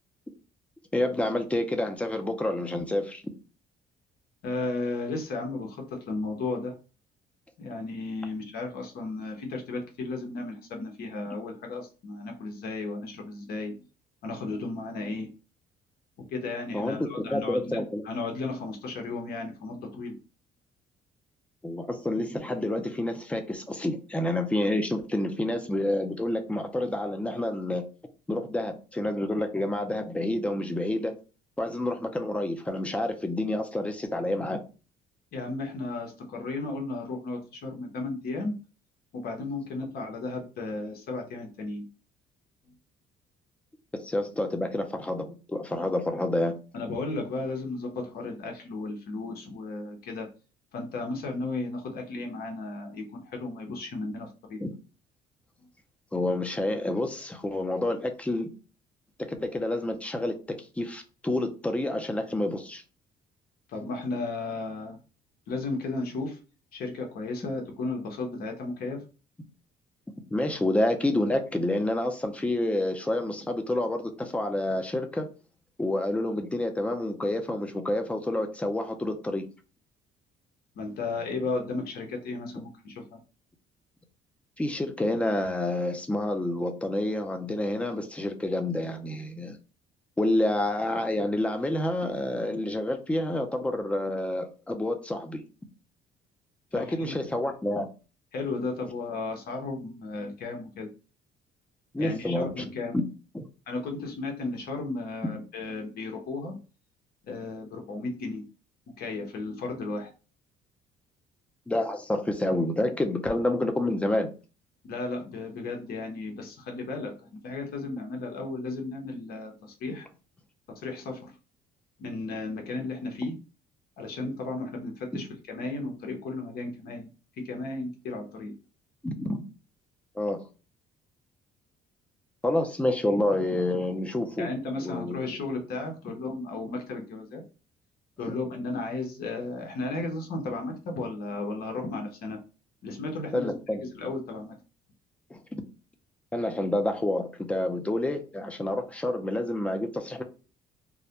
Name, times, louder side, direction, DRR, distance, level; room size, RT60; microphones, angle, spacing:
voice 1, 0.9-3.2 16.7-18.0 21.6-27.8 28.3-31.1 31.6-34.6 44.0-46.6 54.6-54.7 56.1-58.5 59.3-60.4 60.8-62.8 70.3-75.3 75.8-79.4 84.6-89.6 90.2-95.4 96.7-97.9 101.9-102.5 103.3-103.4 111.7-114.3 129.0-129.4 130.2-130.4 132.4-134.5 134.8-135.2 138.2-138.3 143.3-143.8 145.3-145.6 146.3-150.2, left 1 dB, 5° left, 6 dB, 0.4 m, -28 dB
voice 2, 4.4-6.7 7.6-13.7 14.2-15.3 16.3-20.2 35.3-38.5 39.1-41.8 46.7-50.3 50.7-54.6 63.7-65.0 65.5-66.4 66.7-69.0 80.8-83.2 96.7-97.1 98.3-100.9 102.0-103.0 103.7-106.6 107.3-108.4 109.0-110.1 114.8-120.1 120.8-121.3 122.0-123.3 124.0-127.1 127.4-128.5 134.4-137.4 138.2-142.4 142.8-143.5 143.9-144.5, left 3 dB, 65° left, 3 dB, 0.8 m, -34 dB
2.4 x 2.1 x 2.8 m, 0.34 s
cardioid pair, 110°, 17 cm